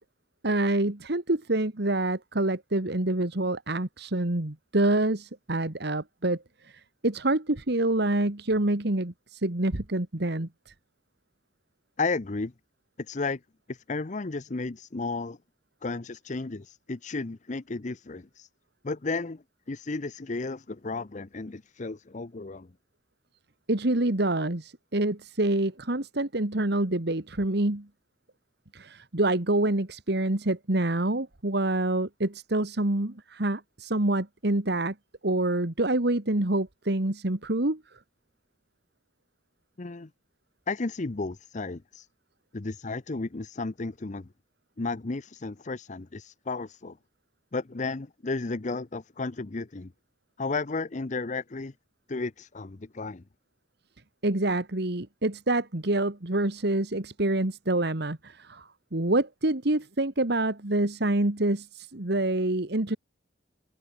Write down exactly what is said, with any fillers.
I tend to think that collective individual action does add up, but it's hard to feel like you're making a significant dent. I agree. It's like if everyone just made small, conscious changes, it should make a difference. But then you see the scale of the problem and it feels overwhelming. It really does. It's a constant internal debate for me. Do I go and experience it now while it's still some ha- somewhat intact, or do I wait and hope things improve? Hmm. I can see both sides. The desire to witness something to mag- magnificent firsthand is powerful, but then there's the guilt of contributing, however indirectly, to its um, decline. Exactly. It's that guilt versus experience dilemma. What did you think about the scientists they interviewed?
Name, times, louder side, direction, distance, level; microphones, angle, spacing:
voice 1, 0.4-6.4 6.6-10.7 23.7-27.9 28.7-34.9 35.2-37.8 54.2-63.0, right 2 dB, 60° right, 1.9 m, -27 dB
voice 2, 12.0-12.5 13.0-13.4 13.7-15.4 15.8-18.5 18.8-22.7 39.8-40.1 40.7-42.1 42.5-44.3 44.8-47.0 47.5-49.9 50.4-51.7 52.1-53.2, left 3 dB, 40° left, 0.7 m, -33 dB
head